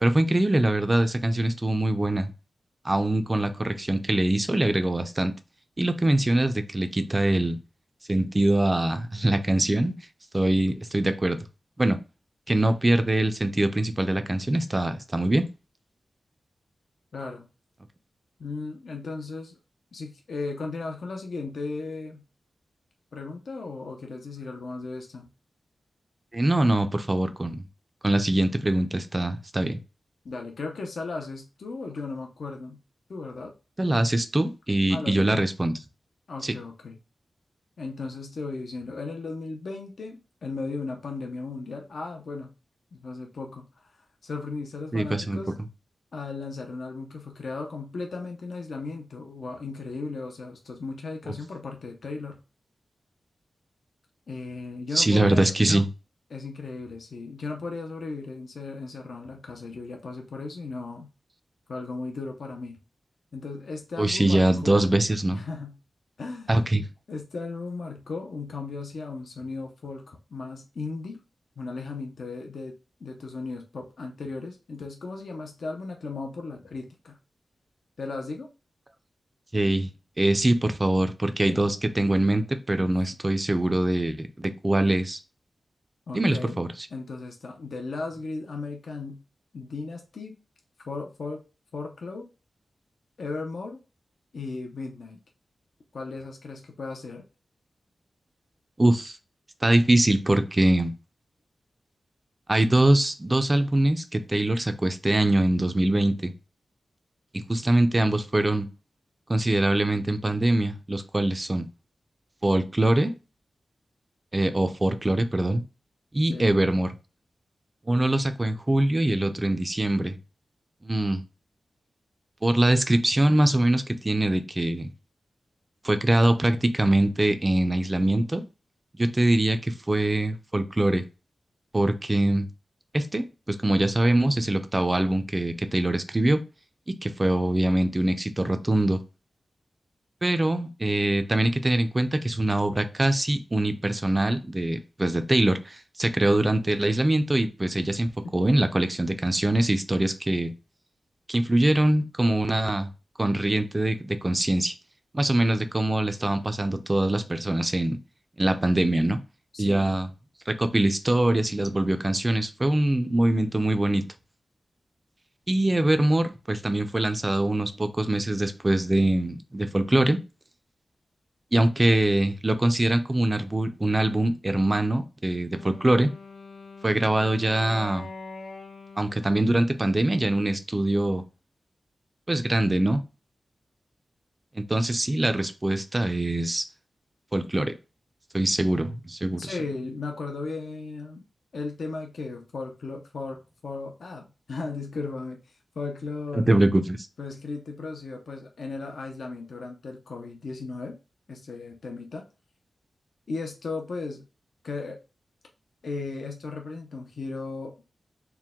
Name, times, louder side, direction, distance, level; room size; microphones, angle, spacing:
voice 1, 0.0-2.3 2.8-5.3 5.8-7.6 8.1-9.9 10.3-11.4 11.8-12.0 12.5-15.5 26.3-27.6 28.0-29.8 33.8-35.7 36.4-36.5 44.9-45.4 54.9-55.9 64.0-65.4 66.5-66.9 79.5-79.9 80.2-85.2 86.1-86.7 98.8-99.2 99.6-100.9 102.5-106.3 107.5-108.7 109.3-111.7 112.4-113.1 114.3-115.6 116.1-116.9 117.9-120.2 120.8-121.2 122.4-124.9 125.8-128.4 129.0-131.0 131.7-132.5 132.9-136.4 136.9-139.0 140.2-150.5 151.3-152.9 153.2-154.7 155.1-158.0 158.4-159.2 159.6-160.1 160.5-164.0 165.5-170.2 171.5-176.1 176.8-178.1 179.0-181.2 182.3-183.0 184.6-186.7 187.3-187.7 188.3-189.5 196.3-197.0, right 1 dB, 20° right, 0.4 m, -23 dB
voice 2, 17.1-17.5 18.4-19.6 19.9-22.2 23.1-25.3 30.2-32.8 33.1-33.5 34.9-35.4 36.3-37.0 37.8-42.5 42.9-45.6 46.1-52.4 54.3-55.5 56.3-61.1 61.7-62.8 63.3-64.9 65.3-65.8 66.2-66.7 67.1-71.2 71.6-77.2 78.0-78.5 81.4-81.6 83.0-83.1 86.1-86.6 86.9-89.2 89.5-90.4 90.9-91.4 91.7-92.3 93.2-93.8 94.3-95.2 95.9-97.2 116.3-116.5 159.5-159.9 189.4-191.2 191.5-196.5 197.2-201.0 201.3-202.3 203.3-204.3 204.6-205.0 205.8-207.9, left 3 dB, 70° left, 0.6 m, -36 dB
Wind instrument woodwind instrument, 175.5-180.6, left 3 dB, 90° left, 1.2 m, -44 dB
4.4 x 2.2 x 3.5 m
wide cardioid pair, 145°, 0 cm